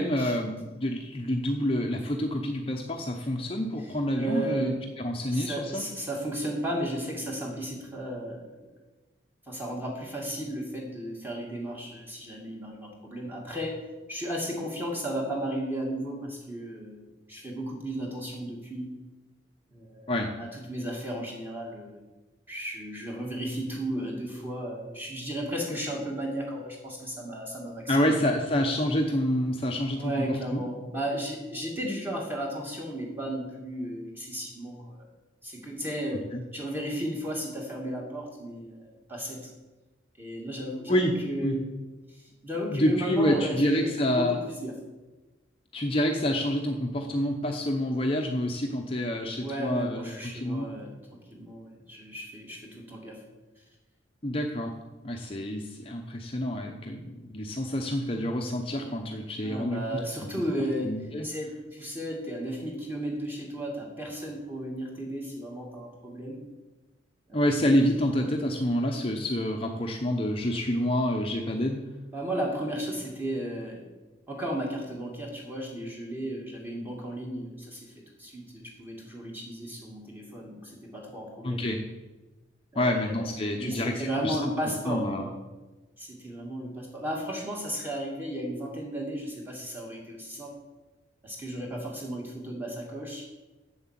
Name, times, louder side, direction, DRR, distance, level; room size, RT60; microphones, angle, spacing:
voice 1, 0.0-5.8 20.1-20.3 27.9-30.1 30.5-30.6 36.3-36.4 40.9-41.1 41.4-41.6 42.7-44.4 45.7-50.1 50.4-50.7 54.2-54.7 55.0-60.0 60.8-61.3 67.3-71.8 81.4-81.8 82.7-84.5 84.9-85.3, equal, 30° left, 2 dB, 0.8 m, -27 dB
voice 2, 4.2-4.8 5.3-8.5 9.5-18.9 19.7-22.0 22.5-28.0 30.0-35.1 35.4-36.3 36.5-39.5 40.2-41.7 42.2-43.7 44.1-44.8 49.4-53.2 59.4-61.0 61.2-66.4 67.3-67.4 72.1-73.9 74.3-81.7 82.7-83.3 83.6-85.3 86.0-90.5 91.2-93.3, right 1 dB, 10° right, -1 dB, 2.2 m, -34 dB
7.9 x 7.6 x 7.5 m, 1.1 s
head